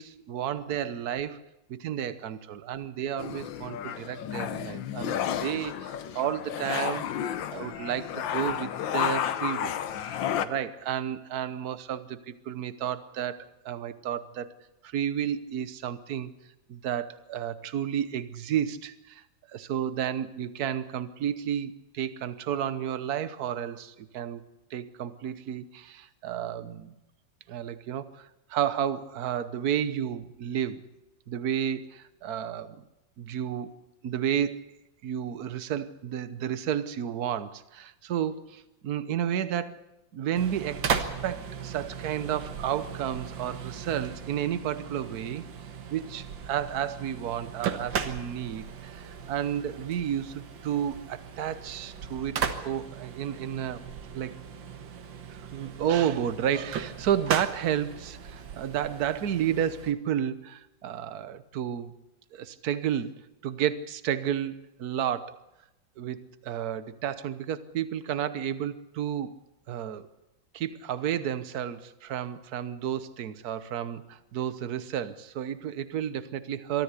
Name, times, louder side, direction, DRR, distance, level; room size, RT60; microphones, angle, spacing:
voice 1, 0.0-1.4 1.7-9.7 10.0-14.5 14.8-16.3 16.7-24.4 24.7-26.9 27.5-30.8 31.3-32.8 33.2-33.7 34.0-34.6 35.0-39.8 40.1-40.9 41.2-45.5 45.9-53.8 54.1-54.4 55.3-61.9 62.3-65.4 66.0-69.3 69.7-70.1 70.5-76.8, right 9 dB, 60° right, 13 dB, 1.4 m, -32 dB
sound 1, 3.2-10.5, left 10 dB, 90° left, 1.6 m, -32 dB
sound 2, 40.4-59.9, right 7 dB, 85° right, 2.1 m, -37 dB
23.5 x 13.5 x 8.2 m, 0.94 s
omnidirectional pair, 2.0 m